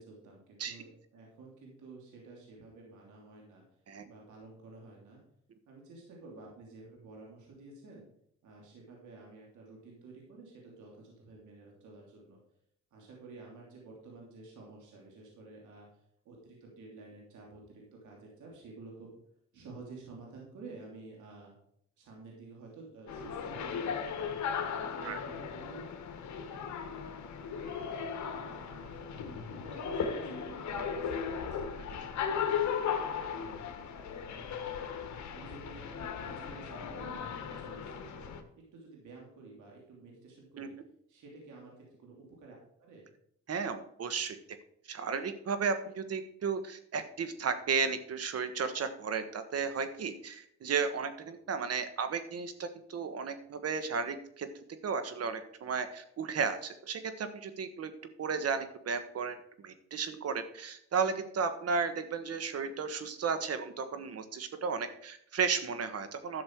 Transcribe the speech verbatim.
চলতাম। কিন্তু জি, এখন কিন্তু সেটা সেভাবে মানা হয় না হ্যাঁ, বা পালন করা হয় না। হুম, আমি চেষ্টা করব আপনি যেভাবে পরামর্শ দিয়েছেন, আ সেভাবে আমি একটা রুটিন তৈরি করে সেটা যথাযথভাবে মেনে চলার জন্য। আশা করি আমার যে বর্তমান যে সমস্যা বিশেষ করে আ অতিরিক্ত ডেডলাইনের চাপ, অতিরিক্ত কাজের চাপ সেগুলো খুব সহজেই সমাধান করে আমি আ সামনের দিকে হয়তো আ সুস্থভাবে এগোতে পারবো। আপনাকে অসংখ্য ধন্যবাদ। জি, জি ধন্যবাদ। আপনার চিকিৎসা ভালো হোক। আমি কিছু একটু যদি ব্যায়াম করি বা একটু মেডিটেশন হুম, করি, হুম। সেটা কি আমার ক্ষেত্রে কোনো উপকারে আসতে পারে? হ্যাঁ, অবশ্যই। দেখুন, শারীরিকভাবে আপনি যদি একটু অ্যাক্টিভ থাকেন, একটু শরীরচর্চা করেন, তাতে হয় কি? যে অনেকটা কিন্তু না মানে আবেগ জিনিসটা কিন্তু অনেকভাবে শারীরিক ক্ষেত্র থেকেও আসলে অনেক সময় উঠে আসে। তো সেক্ষেত্রে আপনি যদি এগুলো একটু করে যান, একটু ব্যায়াম করেন, একটু মেডিটেশন করেন, তাহলে কিন্তু আপনার দেখবেন যে শরীরটাও সুস্থ আছে এবং তখন মস্তিষ্কটাও অনেক ফ্রেশ মনে হয়। তখন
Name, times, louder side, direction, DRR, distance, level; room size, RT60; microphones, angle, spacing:
voice 1, 0.0-3.8 4.0-5.2 5.7-8.1 8.4-12.4 12.9-19.1 19.5-21.5 22.0-24.4 24.9-26.0 26.7-26.9 27.6-27.9 28.2-31.8 32.6-33.5 35.3-38.3 38.7-40.7 41.1-43.1, right 3 dB, 75° right, -2 dB, 3.1 m, -51 dB
sound 1, 23.1-38.4, left 7 dB, 70° left, 1.5 m, -37 dB
voice 2, 43.5-44.4 44.8-54.5 54.8-57.9 58.2-66.4, right 5 dB, 55° right, 10 dB, 1.4 m, -34 dB
11.5 x 6.4 x 4.7 m, 0.72 s
cardioid pair, 90°, 30 cm